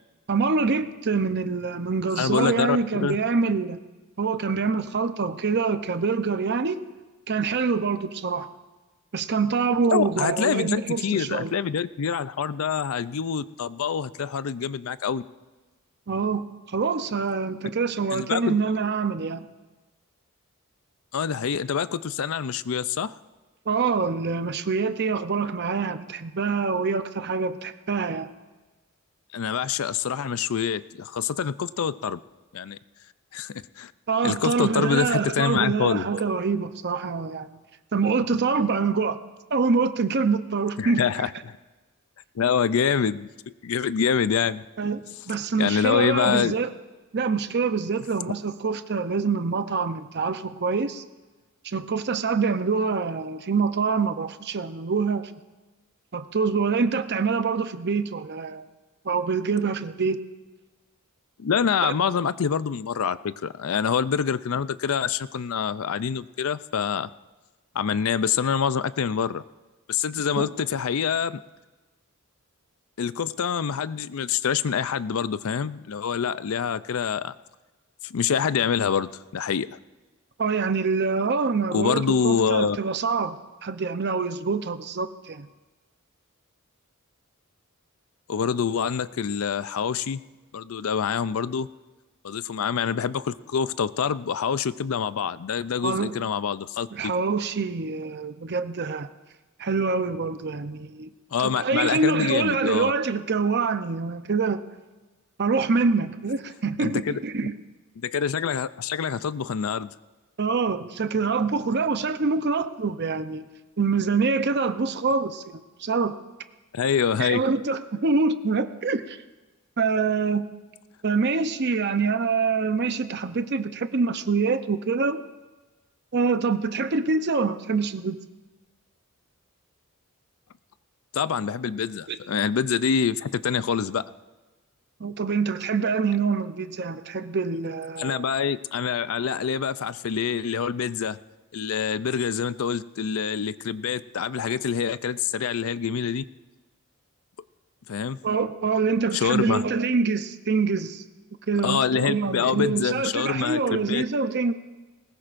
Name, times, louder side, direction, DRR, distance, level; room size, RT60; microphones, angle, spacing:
voice 1, 0.3-3.8 4.2-6.8 7.3-8.5 9.1-11.5 16.1-19.5 23.7-28.3 34.1-37.5 37.9-39.2 39.5-41.0 44.8-46.7 47.1-51.0 51.6-55.3 56.1-58.7 59.0-60.2 61.8-61.9 70.4-70.5 80.4-83.4 83.6-85.5 95.8-96.1 96.9-99.1 99.6-101.1 101.4-104.6 105.4-107.5 110.4-113.5 113.8-116.2 117.2-119.2 119.8-120.4 121.0-125.2 126.1-128.2 132.1-132.2 135.0-138.2 148.2-151.0 151.5-154.5, right 4 dB, 50° right, 10 dB, 0.7 m, -25 dB
voice 2, 2.2-3.2 9.9-15.2 18.1-18.5 21.1-23.2 29.3-32.2 32.5-32.8 33.3-33.9 34.2-36.1 40.8-41.6 42.4-43.3 43.6-44.6 45.5-46.6 61.4-67.1 67.7-69.4 69.9-71.4 73.0-77.3 78.0-79.8 81.7-82.8 88.3-90.2 90.5-91.7 92.2-97.1 101.3-102.9 106.8-107.2 108.0-109.9 116.7-117.4 131.1-134.0 138.0-141.2 141.5-146.2 147.9-148.2 149.1-149.6 151.6-154.0, left 7 dB, 70° left, 15 dB, 0.4 m, -26 dB
20.5 x 19.5 x 2.6 m, 1.2 s
head